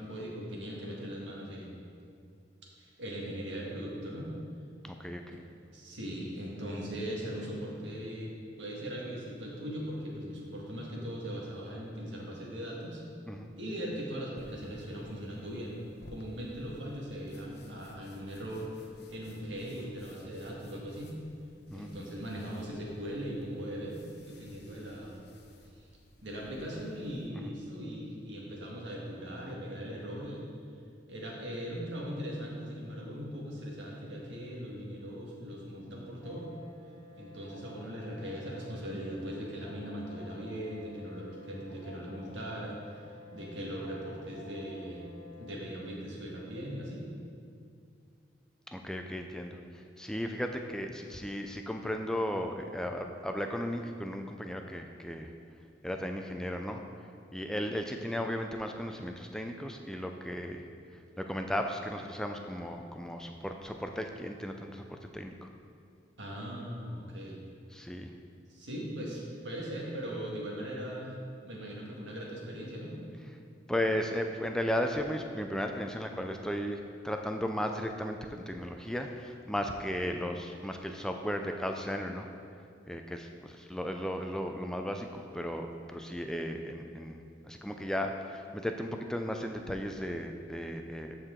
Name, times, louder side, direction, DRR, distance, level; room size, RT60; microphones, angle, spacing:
voice 1, 0.0-1.8 2.8-4.3 5.3-5.4 5.7-8.3 8.6-13.0 13.5-15.8 16.1-18.7 19.1-21.2 21.7-25.2 25.7-25.9 26.2-30.4 31.1-36.5 37.1-43.0 43.3-45.1 45.4-47.0 66.2-67.4 68.5-71.1 71.4-72.9, equal, 85° right, -3 dB, 1.6 m, -39 dB
voice 2, 4.8-5.4 13.3-13.5 21.7-21.9 27.4-27.5 48.7-55.3 55.8-56.8 57.3-60.6 61.2-65.5 67.7-68.1 73.7-82.3 82.9-85.7 85.9-91.1, equal, 5° left, 4 dB, 0.3 m, -35 dB
sound 1, 14.4-27.3, left 1 dB, 65° left, 0.9 m, -56 dB
sound 2, 36.2-45.5, left 3 dB, 25° left, 1.0 m, -52 dB
13.0 x 4.5 x 3.7 m, 2.4 s
head